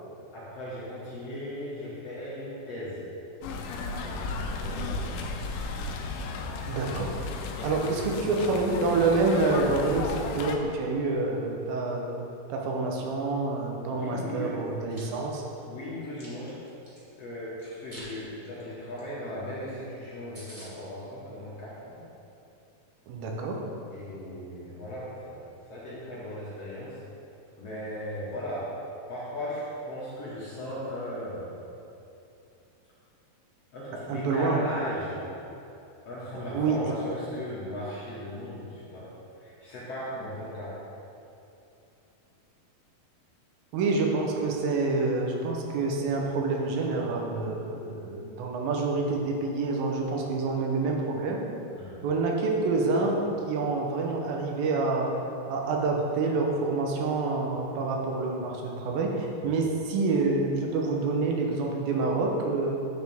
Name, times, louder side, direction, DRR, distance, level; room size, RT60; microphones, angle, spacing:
voice 1, 0.3-3.1 3.9-5.2 7.6-8.2 13.9-14.6 15.7-16.5 17.2-22.0 23.9-27.0 27.6-28.7 29.1-31.5 33.7-35.3 36.1-39.1 39.4-40.8 51.7-52.0 59.4-59.6, left 1 dB, 60° left, -8 dB, 1.9 m, -37 dB
sound 1, 3.4-10.6, left 3 dB, 80° left, 2.0 m, -34 dB
voice 2, 6.7-7.2 7.6-12.1 12.5-15.4 23.1-23.6 34.1-34.6 36.5-36.9 43.7-51.4 52.0-55.1 55.5-62.8, right 3 dB, 80° right, 0 dB, 2.6 m, -27 dB
Chewing mastication, 14.7-15.0 15.5-17.0 17.6-18.1 18.4-18.6 19.0-19.1 19.3-19.4 19.8-19.9 20.0-20.1 20.3-20.7, equal, 50° right, 0.4 m, -48 dB
9.4 x 6.5 x 3.5 m, 2.8 s
omnidirectional pair, 4.2 m